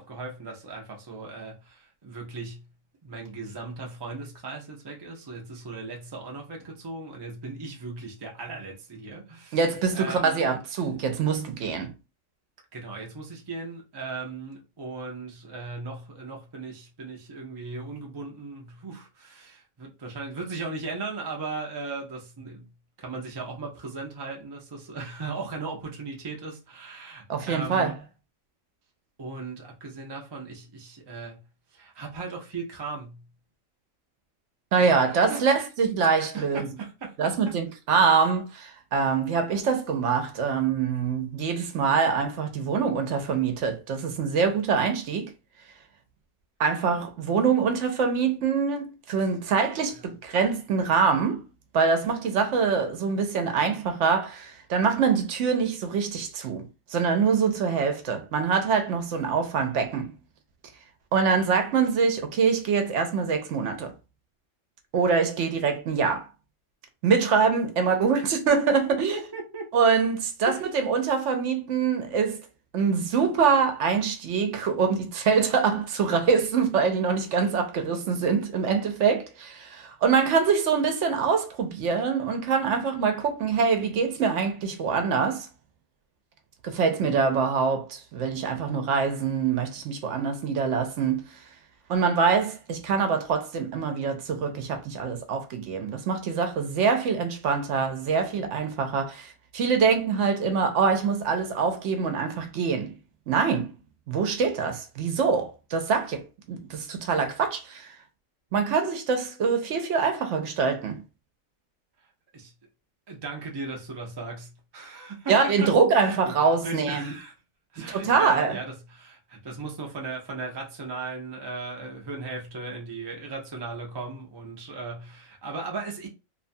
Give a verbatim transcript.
geholfen, dass einfach so äh, wirklich mein gesamter Freundeskreis jetzt weg ist. So, jetzt ist so der Letzte auch noch weggezogen und jetzt bin ich wirklich der Allerletzte hier. Jetzt bist du ähm, quasi am Zug, jetzt musst du gehen. Genau, jetzt muss ich gehen ähm, und äh, noch, noch bin ich, bin ich irgendwie ungebunden. Puh, wird wahrscheinlich, wird sich auch nicht ändern, aber äh, das kann man sich ja auch mal präsent halten, dass das auch eine Opportunität ist. Auf jeden ähm, Fall. Und abgesehen davon, ich, ich äh, habe halt auch viel Kram. Naja, das lässt sich leicht lösen. Das mit dem Kram, ähm, wie habe ich das gemacht? Ähm, jedes Mal einfach die Wohnung untervermietet. Das ist ein sehr guter Einstieg. Einfach Wohnung untervermieten für einen zeitlich begrenzten Rahmen, weil das macht die Sache so ein bisschen einfacher. Dann macht man die Tür nicht so richtig zu, sondern nur so zur Hälfte. Man hat halt noch so ein Auffangbecken. Und dann sagt man sich, okay, ich gehe jetzt erstmal sechs Monate. Oder ich gehe direkt ein Jahr. Mitschreiben, immer gut. Und das mit dem Untervermieten ist ein super Einstieg, um die Zelte abzureißen, weil die noch nicht ganz abgerissen sind im Endeffekt. Und man kann sich so ein bisschen ausprobieren und kann einfach mal gucken, hey, wie geht's mir eigentlich woanders? Gefällt es mir da überhaupt? Will ich einfach nur reisen? Möchte ich mich woanders niederlassen? Und man weiß, ich kann aber trotzdem immer wieder zurück. Ich habe nicht alles aufgegeben. Das macht die Sache sehr viel entspannter, sehr viel einfacher. Viele denken halt immer, oh, ich muss alles aufgeben und einfach gehen. Nein, wo steht das? Wieso? Das sagt ihr, das ist totaler Quatsch. Man kann sich das äh, viel, viel einfacher gestalten. Ich danke dir, dass du das sagst. Ja, den Druck einfach rausnehmen. Total. Ja, das, das muss nur von der, von der rationalen äh, Hirnhälfte in die irrationale kommen. Und, äh, aber, aber es,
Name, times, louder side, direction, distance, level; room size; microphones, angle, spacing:
voice 1, 0.0-2.7 3.0-10.4 12.7-22.7 23.0-28.0 29.2-31.4 31.7-33.3 34.8-35.4 36.0-37.5 49.4-49.5 49.9-50.1 68.9-69.9 70.5-70.7 112.3-112.5 113.1-117.3 117.7-126.1, right 3 dB, 40° right, 0.3 m, -37 dB
voice 2, 9.5-11.9 27.3-27.9 34.7-36.7 37.2-45.3 46.6-51.4 51.7-60.1 61.1-63.9 64.9-66.3 67.0-69.2 69.7-72.4 72.7-85.5 86.6-91.2 91.9-102.9 103.3-103.7 104.1-107.9 108.5-111.0 115.3-117.1 117.8-118.6, right 5 dB, 70° right, 0.9 m, -24 dB
2.6 x 2.2 x 2.6 m
omnidirectional pair, 1.4 m